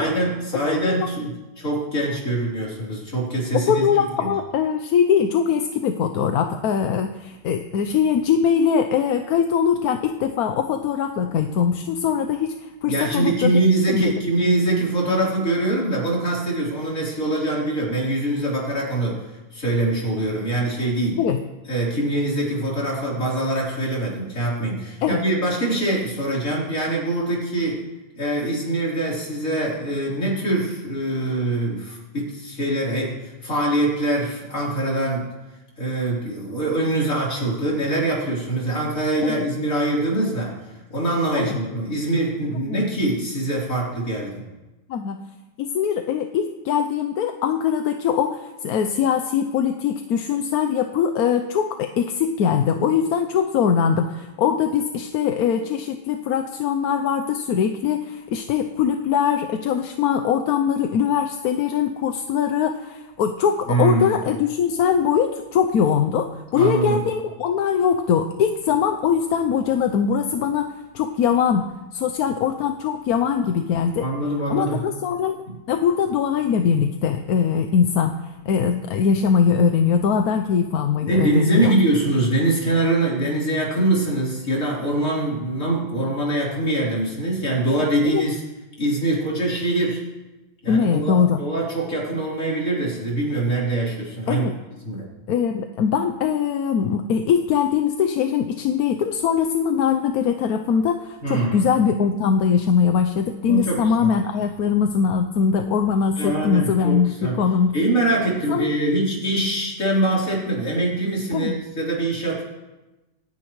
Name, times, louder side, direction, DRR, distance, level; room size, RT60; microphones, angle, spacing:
voice 1, 0.0-3.8 4.2-4.3 12.9-19.3 19.5-21.2 21.7-27.8 28.2-35.3 35.8-40.6 40.9-44.3 63.7-64.1 66.5-67.0 74.0-74.8 75.5-75.6 81.0-88.4 88.8-90.0 90.6-94.5 94.8-95.0 101.2-101.7 103.4-104.1 106.2-107.4 107.7-112.4, right 1 dB, 55° left, -4 dB, 4.1 m, -23 dB
voice 2, 0.7-1.1 3.5-13.5 13.9-14.1 21.2-21.4 25.0-25.2 39.2-39.5 41.4-41.6 42.7-42.8 44.9-45.2 45.6-71.6 71.9-74.1 74.5-75.4 75.7-81.8 88.0-88.2 90.7-91.4 94.3-94.5 95.3-107.7 108.5-108.7 111.3-111.5, left 7 dB, 70° left, 7 dB, 1.1 m, -21 dB
27.5 x 9.8 x 3.1 m, 1.1 s
omnidirectional pair, 1.7 m